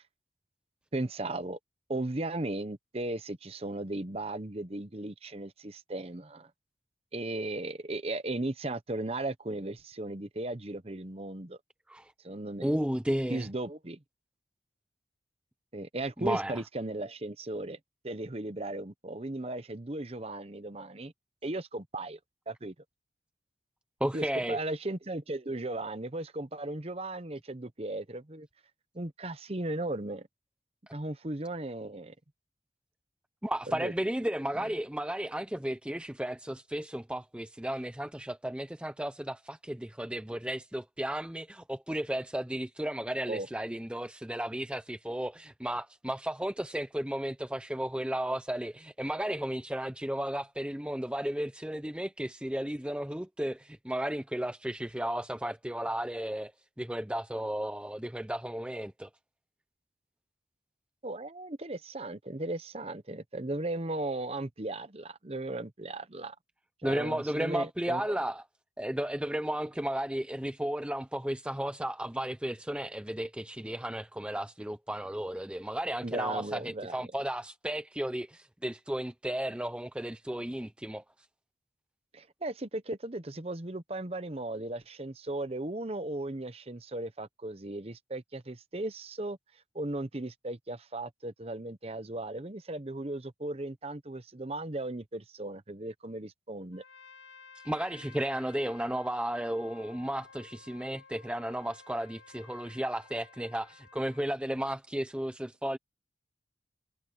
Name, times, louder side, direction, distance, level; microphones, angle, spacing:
voice 1, 0.9-1.6 1.9-6.5 7.1-11.6 12.2-12.7 13.3-14.0 15.7-17.8 18.0-21.1 21.4-22.2 22.5-22.7 24.1-28.5 28.9-30.3 30.9-32.1 33.7-33.9 34.6-34.7 43.3-43.5 61.0-66.3 66.8-68.1 76.0-77.1 82.1-89.4 89.7-96.8, right 2 dB, 35° right, 1.0 m, -36 dB
voice 2, 12.6-13.5 16.2-16.6 24.0-24.6 33.4-56.5 56.8-59.1 66.8-68.4 68.8-81.0 97.6-105.8, right 1 dB, 5° right, 0.5 m, -34 dB
Trumpet, 96.7-104.4, left 5 dB, 85° left, 2.6 m, -54 dB
head